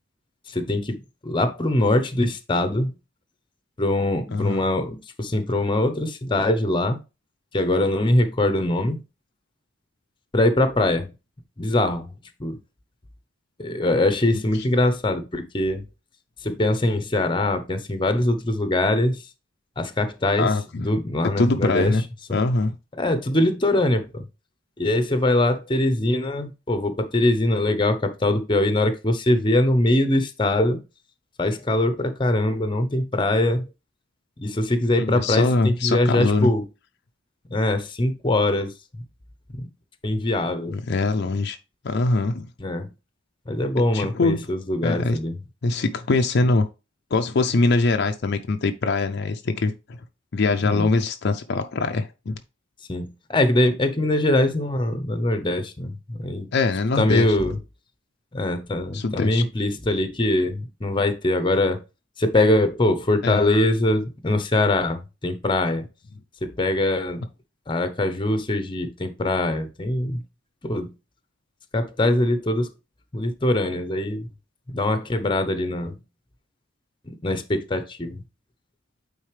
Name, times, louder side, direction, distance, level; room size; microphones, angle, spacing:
voice 1, 0.5-1.0 1.2-2.9 3.8-7.0 7.5-9.0 10.3-11.1 11.6-12.1 12.4-12.6 13.6-15.8 16.4-19.2 19.8-21.9 23.0-24.2 24.8-30.8 31.4-33.7 34.4-36.6 37.5-38.7 39.6-39.7 40.0-40.8 42.6-42.9 43.5-45.4 50.6-50.9 52.9-56.5 57.0-57.6 58.3-61.8 62.2-65.9 66.4-67.2 67.7-70.2 70.6-70.9 71.7-72.7 73.1-74.3 74.7-76.0 77.0-78.2, left 1 dB, 25° left, 0.8 m, -22 dB
voice 2, 4.3-4.7 20.4-20.9 21.4-22.0 22.3-22.7 35.0-36.5 40.7-41.6 41.8-42.5 43.9-44.5 44.8-45.2 45.6-46.7 47.1-50.0 50.3-52.4 56.5-57.5 58.9-59.4 63.2-63.4, left 3 dB, 55° left, 0.5 m, -23 dB
8.9 x 4.0 x 3.3 m
head